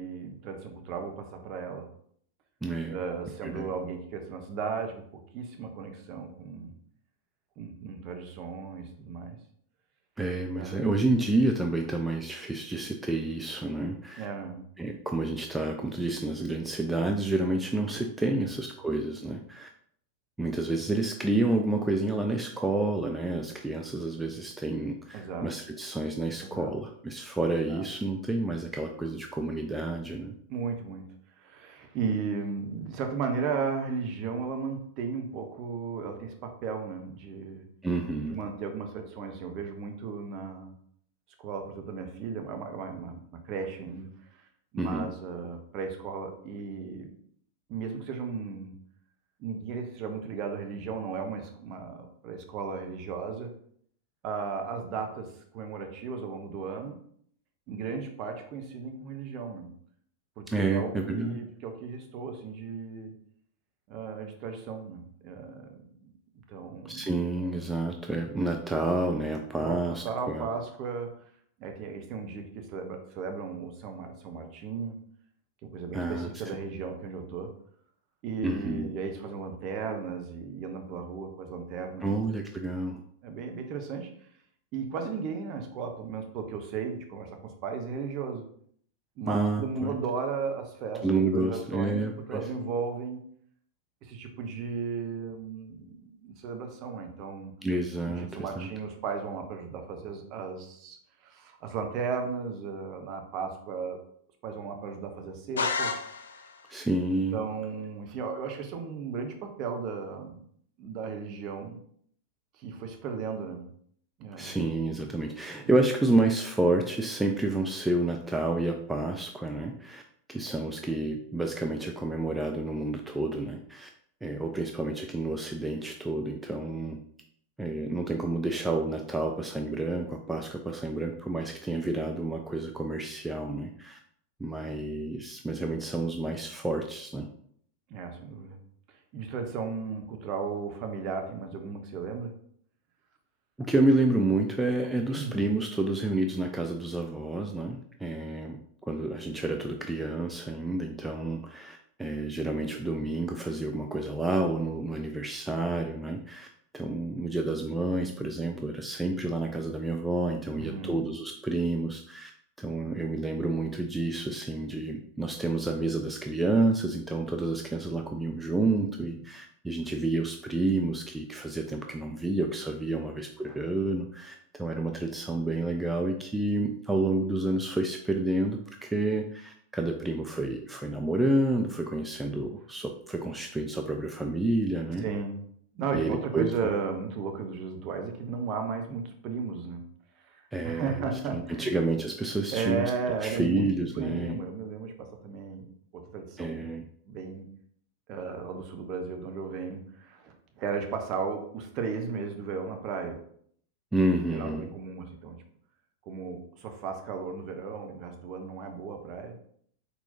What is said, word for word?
e tradição cultural, vou passar para ela. É, uh, sendo alguém que cresceu na cidade, com pouquíssima conexão com, com, com tradições e tudo mais. É, mas é, hoje em dia também tá mais difícil de se ter isso, né? É. É, como a gente tá, como tu disse, nas grandes cidades, geralmente não se tem essas coisas, né? Muitas vezes eles criam alguma coisinha lá na escola, né? As crianças às vezes têm umas Exato, tradições na exato, escola, mas fora exato. isso não tem mais aquela coisa de comunidade, né? Muito, muito. E, de certa maneira, a religião, ela mantém um pouco, ela tem esse papel, né, de, de Uhum. manter algumas tradições. Assim, eu vejo muito na escola, por exemplo, da minha filha, é uma, é uma, uma- uma creche ainda, Uhum. mas ah, pré-escola, e mesmo que seja um, ninguém ali seja muito ligado à religião, não é uma, es- uma pré-escola religiosa, ah, as datas comemorativas ao longo do ano, em grande parte coincidem com religião, né? Porque é É, é o verdade. que, que é o que restou, assim, de ah, de tradição, né. Eh, então, Sim, exato. É o Natal, né? A exato, Natal, Páscoa. Páscoa, aí tem eles têm um dia que eles celebra celebram o São Mar São Martinho, que é uma coisa bem Ah, específica da sim. região aqui onde eu tô, e Uhum. e aí eles fazem lanternas e e andam pela rua com as lanternas. Olha que legal. É bem bem interessante. E quase ninguém na escola, pelo menos pelo que eu sei de conversar com os pais, é religioso, mas todo Ah, mundo pois. adora as Todo festas, as mundo gosta. celebrações, É, porque elas pois. envolvem esse tipo de de celebração, né. Então, no dia de São Exato, exato. Martinho, os pais vão lá para ajudar a fazer as as as lanternas, hã, na Páscoa, os pais vão lá para ajudar a fazer as cestas. Sim. Então, enfim, eu eu acho que esse é um grande papel da da religião que foi se perdendo, né. É, Sim, exatamente. Eu acho que os mais fortes sempre vão ser o Natal e a Páscoa, né, que são os que basicamente é comemorado no mundo todo, né, eh, ou principalmente aqui no ocidente todo, então, eh, não tem como deixar o Natal passar em branco, a Páscoa passar em branco, por mais que tenha virado uma coisa comercial, né, mas mas realmente são os mais fortes, né. é, sem dúvida. E de tradição cultural familiar, tem mais alguma que você lembra? O que eu me lembro muito é é dos primos todos reunidos na casa dos avós, né, eh, quando a gente era tudo criança ainda, então, eh, geralmente o domingo fazia alguma coisa lá ou no no aniversário, né. Então, no Dia das Mães, por exemplo, era sempre lá na casa da minha avó, então ia Uhum. todos os primos. Então eu me lembro muito disso, assim, de nós temos a mesa das crianças, então todas as crianças lá comiam junto e e a gente via os primos que que fazia tempo que não via ou que só via uma vez por ano. Então era uma tradição bem legal e que ao longo dos anos foi se perdendo, porque cada primo foi foi namorando, foi conhecendo sua foi constituindo sua própria família, né. Sim. Não, E e aí outra depois coisa muito louca dos dias atuais é que não há mais muitos primos, né. é, sim, antigamente as pessoas tinham É, sete era muito filhos, primo, né. eu me lembro de passar também outra tradição É, bem, hã, lá do sul do Brasil, de onde eu venho, era de passar o os três meses do verão na praia. Era algo bem uhum. comum, assim, então, tipo, como só faz calor no verão e no resto do ano não é boa a praia,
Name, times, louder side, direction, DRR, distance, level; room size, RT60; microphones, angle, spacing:
voice 1, 0.0-1.9 2.9-5.0 5.3-6.7 7.6-9.4 10.5-10.9 14.2-14.6 17.9-18.0 18.3-18.5 25.1-25.5 26.4-26.7 27.7-27.8 30.5-31.0 31.4-37.7 38.3-40.7 41.4-44.1 44.7-47.1 47.7-48.7 49.4-53.5 54.2-57.0 57.7-59.7 60.4-63.1 63.9-66.1 66.5-67.1 67.5-67.6 69.6-69.8 70.0-71.1 71.6-75.0 75.6-77.5 78.2-82.2 83.2-84.1 84.7-88.4 89.2-91.1 91.3-92.0 92.3-93.2 94.0-97.5 98.1-101.0 101.2-104.0 104.4-105.9 107.3-110.4 110.8-111.8 112.6-113.6 114.2-114.7 137.9-138.6 138.9-142.3 145.1-145.4 160.5-161.1 172.9-173.1 185.0-185.4 185.7-189.8 190.2-191.7 192.5-193.7 193.9-195.7 195.9-196.7 197.0-197.5 198.1-203.2 204.3-205.4 206.0-209.3, right 5 dB, 40° right, 4 dB, 0.8 m, -35 dB
voice 2, 2.6-3.0 3.4-3.7 10.2-14.3 14.8-19.7 20.4-30.4 37.8-38.4 44.8-45.1 60.5-61.4 66.8-70.5 75.9-76.3 78.4-78.9 82.0-83.0 89.3-90.0 91.0-92.4 97.6-98.7 106.7-107.4 114.4-120.0 120.3-123.9 124.2-127.0 127.6-134.0 134.4-137.3 143.6-156.5 156.7-162.3 162.6-185.1 185.9-186.5 190.5-191.0 191.3-192.9 193.2-194.3 196.4-196.8 203.9-204.7, right 2 dB, 10° right, 3 dB, 0.4 m, -29 dB
sound 1, 105.6-106.6, left 4 dB, 70° left, 0.4 m, -31 dB
4.1 x 4.1 x 2.7 m, 0.62 s
figure-of-eight pair, 90°, 0 cm